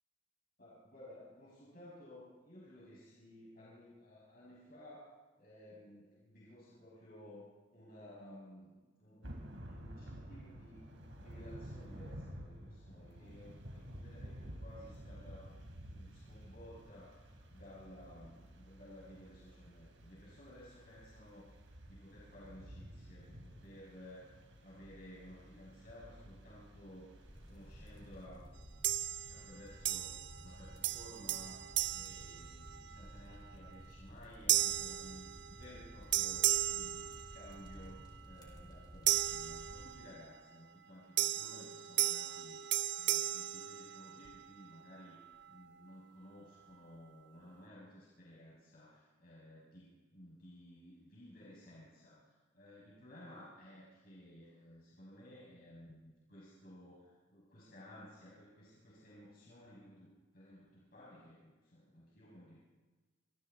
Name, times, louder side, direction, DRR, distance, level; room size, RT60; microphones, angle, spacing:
voice 1, 0.6-15.5 15.8-24.3 24.6-27.1 27.5-28.5 29.3-31.6 31.9-42.6 43.0-62.6, equal, 50° left, -7 dB, 6.4 m, -56 dB
Thunder / Rain, 9.2-28.3, equal, 75° right, 4.2 m, -52 dB
sound 1, 27.2-40.0, equal, 20° left, 4.9 m, -54 dB
sound 2, 28.8-29.5 29.8-30.5 30.8-33.0 33.5-33.8 34.5-35.8 36.1-37.7 39.1-40.2 41.2-44.4, right 13 dB, 60° right, 0.6 m, -35 dB
27.5 x 26.5 x 4.1 m, 1.3 s
head